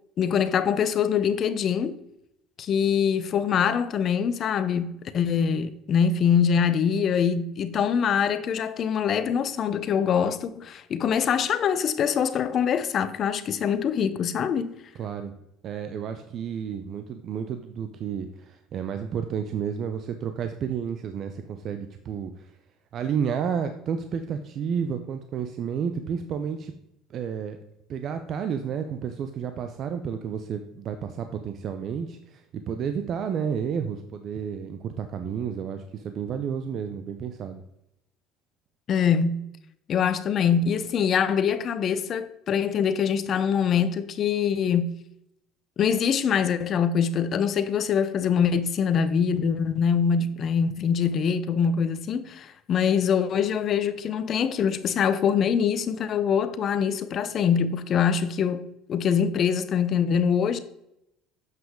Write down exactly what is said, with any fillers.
me conectar com pessoas no LinkedIn que formaram também, sabe? É, né, enfim, engenharia e estão numa área que eu já tenho uma leve noção do que eu gosto e começar a chamar essas pessoas para conversar, porque eu acho que isso é muito rico, sabe? Claro. É, eu acho que muito, muito do que é mais importante mesmo é você trocar experiências, né? Você consegue, tipo, alinhar tanto expectativa quanto conhecimento e principalmente é, pegar atalhos, né, com pessoas que já passaram pelo que você vai passar potencialmente e poder evitar, né, erros, poder encurtar caminhos. Eu acho que isso é bem valioso mesmo, bem pensado. É, eu acho também. E assim, e abrir a cabeça para entender que a gente está num momento que não existe mais aquela coisa, tipo, a não ser que você vai fazer uma medicina da vida, né, uma, de- né, enfim, direito, alguma coisa assim. Mas hoje eu vejo que não tem aquilo, tipo assim, ah, eu formei nisso, então eu vou atuar nisso para sempre, porque eu acho que o, o que as empresas estão entendendo hoje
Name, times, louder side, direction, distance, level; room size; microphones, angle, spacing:
voice 1, 0.2-2.0 2.6-4.9 5.1-14.7 38.9-39.4 39.9-45.0 45.8-58.6 58.9-60.6, left 7 dB, 45° left, 0.7 m, -24 dB
voice 2, 15.0-15.4 15.6-22.5 22.9-26.7 27.1-27.6 27.9-37.6, right 7 dB, 50° right, 0.6 m, -31 dB
7.6 x 5.8 x 3.7 m
supercardioid pair, 95°, 0 cm